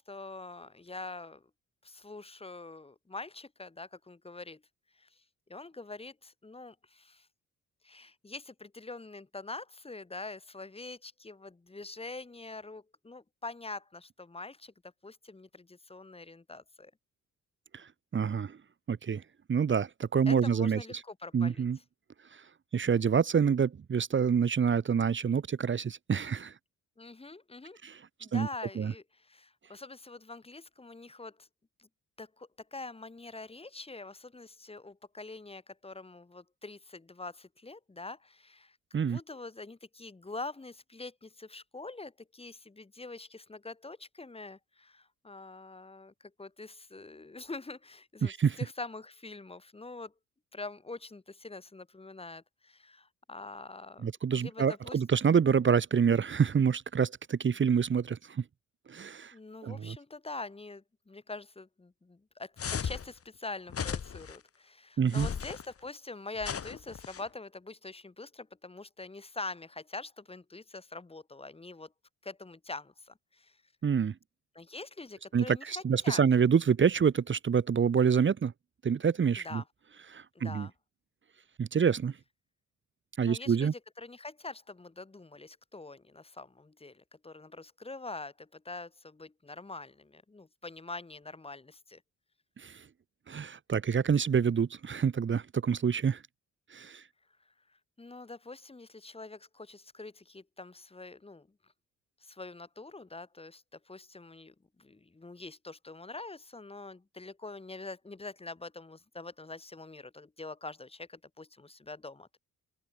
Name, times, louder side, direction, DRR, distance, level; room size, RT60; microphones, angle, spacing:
voice 1, 0.0-1.5 1.8-4.6 4.9-5.1 5.5-7.3 7.8-16.9 20.2-21.6 27.0-27.8 28.2-31.5 31.8-31.9 32.2-50.1 50.5-55.0 57.4-57.6 59.3-71.9 72.2-73.6 74.5-76.2 79.4-79.6 80.3-80.7 83.2-92.0 97.4-101.5 102.2-112.4, left 3 dB, 20° left, 3.4 m, -45 dB
voice 2, 17.7-18.6 18.9-19.2 19.5-20.8 21.3-21.8 22.3-22.4 22.7-26.5 27.8-28.0 28.3-28.5 28.7-28.9 38.9-39.2 48.2-48.6 54.0-58.4 58.9-59.3 59.6-60.0 65.0-65.3 73.8-74.1 75.3-78.5 78.8-79.6 80.1-80.7 81.6-82.2 83.2-83.7 92.6-92.8 93.3-96.2 96.7-97.0, right 7 dB, 40° right, 1.7 m, -27 dB
sound 1, 62.6-63.1 63.7-64.4 65.1-65.7 66.4-67.2, left 7 dB, 50° left, 6.2 m, -36 dB
open air
cardioid pair, 90°, 30 cm